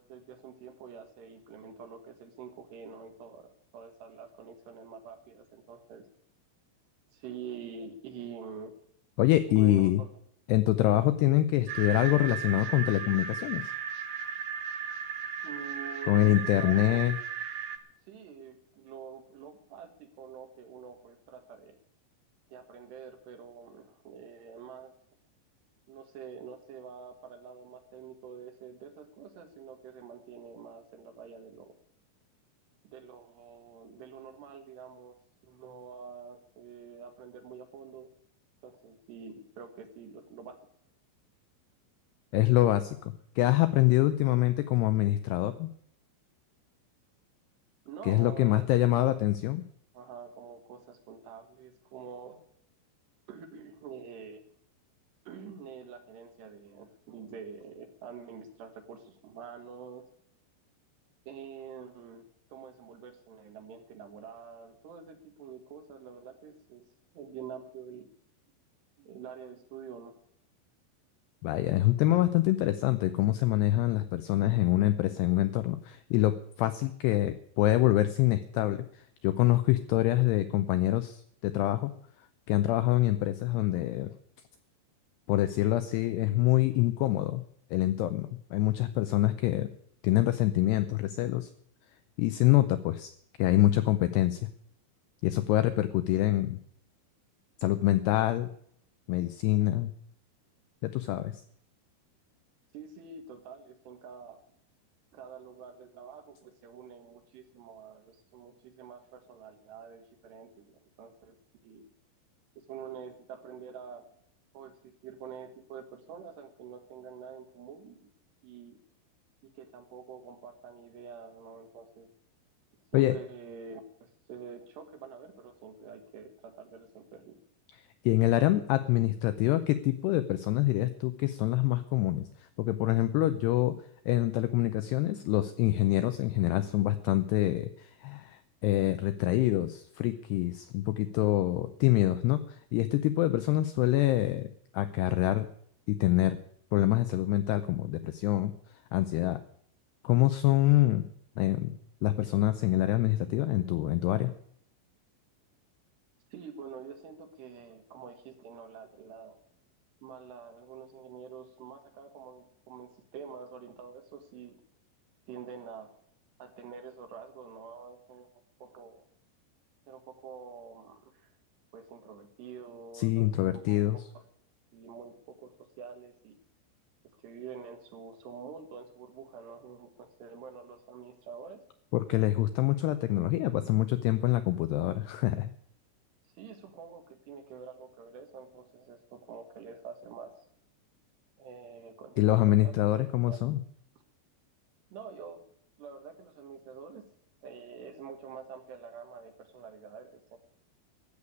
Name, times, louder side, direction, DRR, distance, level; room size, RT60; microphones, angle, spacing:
voice 1, 0.0-6.1 7.1-8.7 9.5-10.1 15.4-17.1 18.1-21.8 22.5-24.9 25.9-31.7 32.8-35.2 35.5-38.1 38.6-40.6 47.9-48.7 49.0-49.1 49.9-52.4 53.3-54.4 55.3-60.0 61.3-66.9 67.1-68.1 69.0-70.2 102.7-104.4 105.1-111.4 111.6-111.9 112.6-114.1 114.5-114.7 115.0-118.1 118.4-118.8 119.6-122.1 122.9-127.4 156.3-159.4 160.0-164.6 165.3-166.0 166.4-168.3 168.6-169.0 169.9-171.3 171.7-174.2 174.7-176.4 177.2-181.6 186.4-190.3 191.4-192.9 193.3-193.4 194.9-195.4 195.8-197.0 197.4-200.4, right 6 dB, 65° right, 6 dB, 3.4 m, -46 dB
voice 2, 9.2-10.0 10.5-13.6 16.1-17.2 42.3-45.7 48.1-49.6 71.4-78.8 79.2-81.9 82.5-84.1 85.3-87.4 87.7-89.7 90.0-91.5 92.2-93.1 93.4-94.4 95.2-96.6 97.6-98.5 99.1-99.9 100.8-101.4 122.9-123.2 128.0-132.2 132.6-133.8 134.1-144.5 144.7-145.5 145.9-146.4 146.7-148.5 148.9-149.4 150.0-151.0 151.4-151.7 152.0-154.3 172.9-174.0 181.9-185.5 192.2-193.6, left 15 dB, 85° left, 11 dB, 2.4 m, -26 dB
sound 1, 11.7-17.8, right 8 dB, 85° right, 1.7 m, -36 dB
13.5 x 8.3 x 9.7 m, 0.66 s
omnidirectional pair, 5.5 m